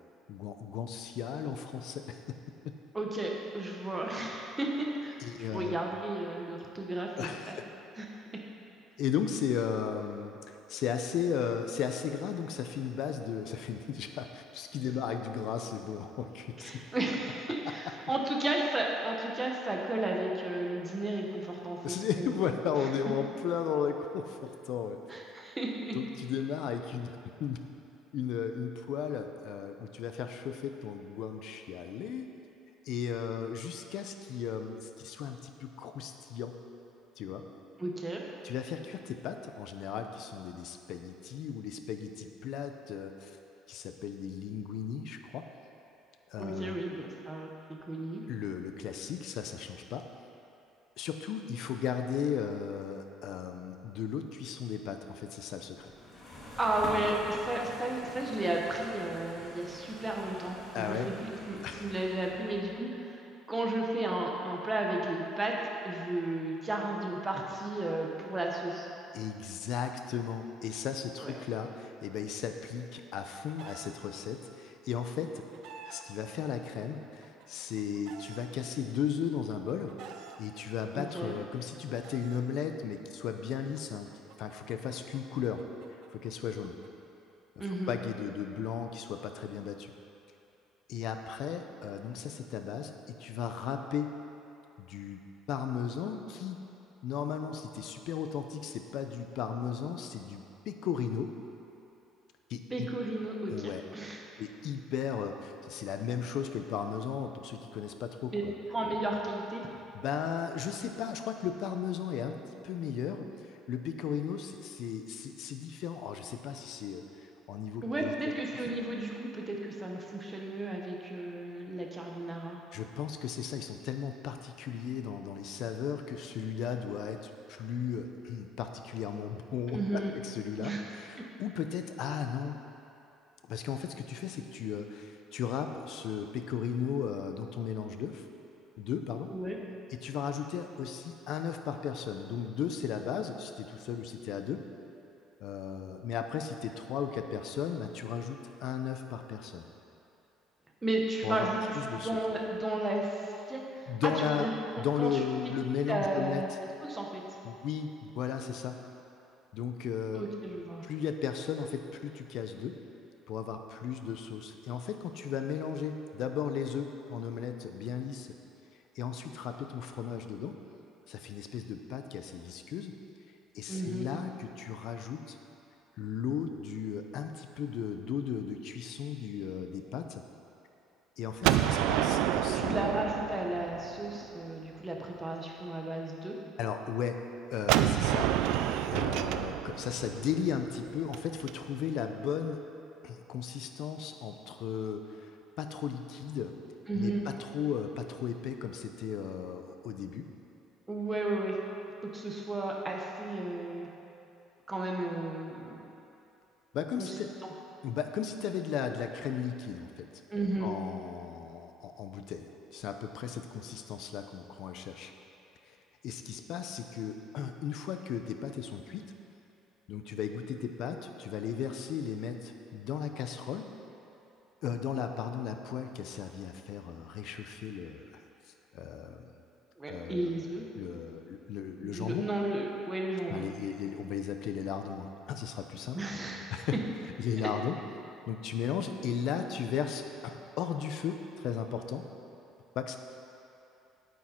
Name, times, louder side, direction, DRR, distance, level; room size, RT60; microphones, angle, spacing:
voice 1, 0.3-2.4 2.6-2.7 5.2-5.8 7.2-7.6 9.0-10.4 10.7-16.8 21.8-25.0 25.9-27.6 28.1-32.3 32.9-36.6 37.2-37.4 38.4-43.4 43.7-45.5 46.3-46.8 48.3-50.0 51.0-55.9 60.7-61.1 61.6-61.9 69.1-75.4 75.9-80.0 80.4-84.1 84.4-85.6 86.1-86.8 87.9-89.9 90.9-94.1 94.8-95.2 95.5-96.6 97.0-101.3 102.5-102.9 103.5-103.8 104.4-108.5 109.9-112.4 112.6-113.3 113.7-117.0 117.5-118.1 118.5-118.7 122.7-132.6 133.5-138.2 138.8-139.3 139.9-144.6 145.4-149.6 151.2-151.5 151.7-152.2 153.9-154.5 154.8-156.6 157.4-158.8 159.5-160.3 160.8-162.8 163.3-168.3 168.9-170.5 171.1-172.9 173.5-175.4 176.0-180.2 181.2-182.9 186.6-187.2 187.5-188.3 188.9-192.6 193.0-195.3 195.6-196.6 196.9-200.3 206.7-207.3 207.8-210.1 210.6-215.1 215.7-215.8 216.0-219.1 219.9-223.7 224.6-228.2 228.7-229.3 229.9-230.4 230.8-232.3 233.3-236.0 236.5-236.8 237.2-237.8 238.3-242.0 242.8-243.0, left 8 dB, 60° left, 7 dB, 0.6 m, -36 dB
voice 2, 2.9-5.2 5.5-7.6 8.0-8.1 16.6-22.3 22.8-22.9 25.1-26.0 37.8-38.2 46.4-47.5 47.9-48.2 56.6-61.1 61.5-63.2 63.5-65.5 65.8-68.9 71.2-71.3 80.9-81.4 87.6-87.9 102.7-104.2 108.3-108.4 108.7-109.7 117.8-122.6 129.7-130.1 130.6-130.9 139.3-139.6 150.8-151.6 151.9-154.5 155.0-155.1 155.9-156.5 156.8-157.2 160.1-160.8 173.7-174.0 182.5-186.3 196.9-197.3 200.9-201.6 202.1-203.9 204.7-205.7 207.0-207.1 207.4-207.5 210.3-210.7 229.8-230.7 231.8-233.6 235.9-236.5, right 1 dB, 10° right, -1 dB, 1.0 m, -34 dB
sound 1, 55.8-62.8, left 1 dB, 30° left, 1.8 m, -46 dB
Chicken rooster, 72.8-73.9 75.0-76.0 77.0-78.4 79.3-80.4 81.4-82.4 83.6-86.9, right 7 dB, 60° right, 0.7 m, -50 dB
Gunshot gunfire, 181.4-184.3 187.7-191.5, right 12 dB, 90° right, 0.3 m, -29 dB
9.2 x 8.3 x 4.4 m, 2.8 s
cardioid pair, 165°, 0 cm